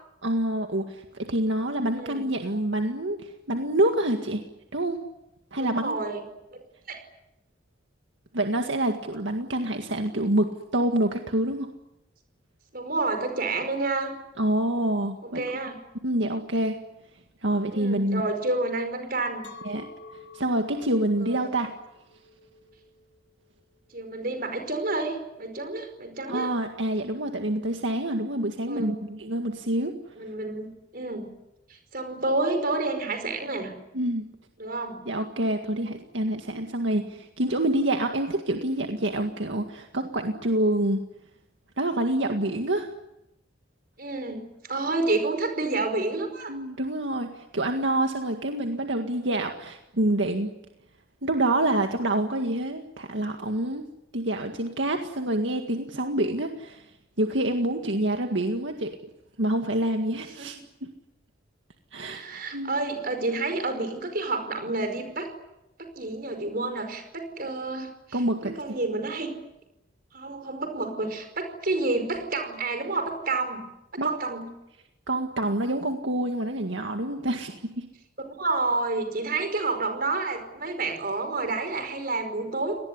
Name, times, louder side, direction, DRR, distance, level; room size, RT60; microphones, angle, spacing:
voice 1, 0.2-4.4 4.7-5.0 5.5-6.0 8.3-11.7 14.4-15.4 16.0-16.8 17.4-18.2 19.6-19.9 20.1-21.7 26.3-29.9 33.9-34.2 35.1-41.0 41.8-42.9 46.5-50.5 51.2-53.9 54.1-56.9 57.2-58.9 59.4-60.9 61.9-62.8 68.1-68.6 74.0-74.1 75.1-77.8, right 1 dB, 75° right, 4 dB, 1.9 m, -27 dB
voice 2, 5.6-6.2 6.9-7.0 12.7-14.1 15.2-15.7 17.7-19.4 21.2-21.4 23.9-26.5 28.7-29.0 30.2-30.7 30.9-31.3 31.9-33.7 34.6-35.0 44.0-46.5 60.4-60.5 62.0-65.3 65.9-68.2 68.6-69.3 70.1-73.6 74.0-74.5 78.4-82.7, right 3 dB, 50° right, 7 dB, 5.1 m, -29 dB
Chink clink, 19.4-24.6, left 2 dB, 70° left, 3.4 m, -49 dB
25.5 x 19.5 x 9.9 m, 0.91 s
head